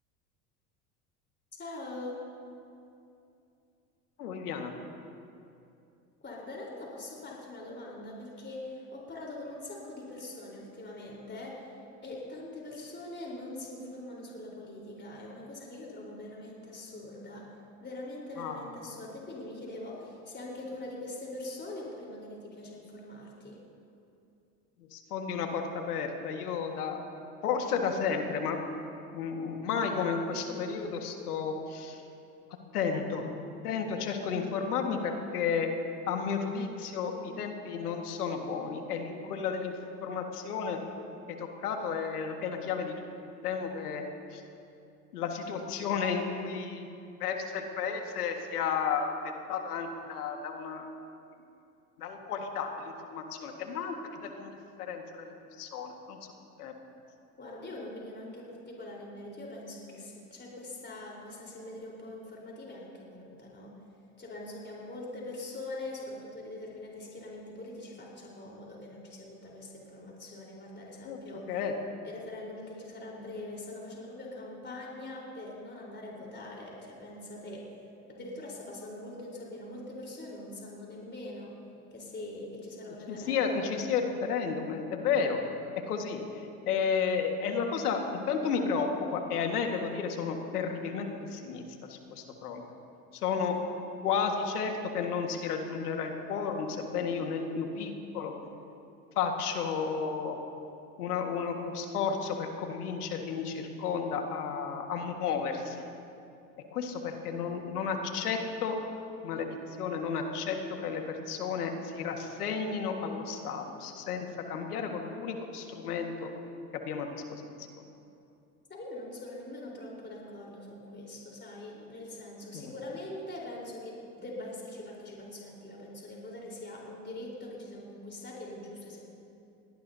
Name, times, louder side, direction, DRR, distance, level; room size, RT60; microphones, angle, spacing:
voice 1, 1.6-2.2 6.2-11.7 12.0-17.5 17.8-23.6 57.4-63.7 64.2-71.5 72.0-77.7 78.1-81.6 81.9-83.7 118.7-129.0, left 2 dB, 25° left, -3 dB, 4.2 m, -43 dB
voice 2, 4.2-4.7 18.4-18.6 24.9-27.0 27.4-28.6 29.1-32.0 32.7-33.3 33.6-35.7 36.1-39.7 40.0-40.8 41.4-43.1 43.4-44.0 44.3-44.4 45.1-46.9 47.2-50.8 52.0-54.5 54.8-56.2 56.6-56.7 71.1-71.2 71.5-71.7 83.1-85.4 85.9-86.2 86.7-92.6 93.1-93.6 94.0-98.3 99.2-100.4 101.0-105.8 106.7-108.8 109.2-110.6 110.8-116.3 116.8-117.5 117.8-117.9 122.5-122.6, left 6 dB, 85° left, 3 dB, 1.9 m, -32 dB
21.5 x 18.5 x 2.8 m, 2.6 s
hypercardioid pair, 80°, 44 cm